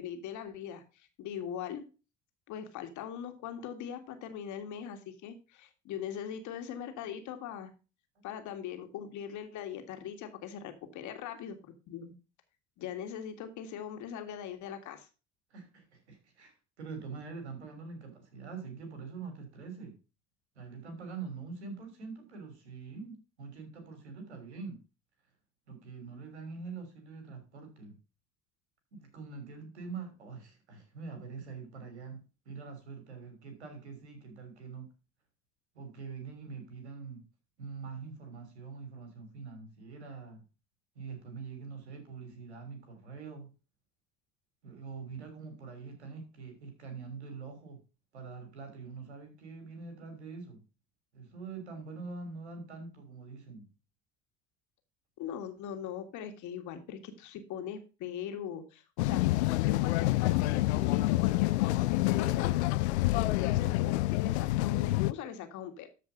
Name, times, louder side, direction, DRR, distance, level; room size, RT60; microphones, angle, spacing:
voice 1, 0.0-1.8 2.5-7.7 8.2-12.1 12.8-15.1 55.2-59.2 59.6-62.5 63.1-65.9, left 8 dB, 60° left, 7 dB, 2.0 m, -41 dB
voice 2, 15.5-20.0 20.6-24.8 25.7-28.0 28.9-32.2 32.4-34.9 35.7-37.2 37.6-40.4 40.9-43.5 44.6-47.8 48.1-50.6 51.1-53.7 56.7-56.9, right 5 dB, 90° right, 6 dB, 3.0 m, -44 dB
sound 1, 59.0-65.1, left 18 dB, 80° left, 0.5 m, -27 dB
13.5 x 5.2 x 3.9 m, 0.32 s
hypercardioid pair, 60°, 33 cm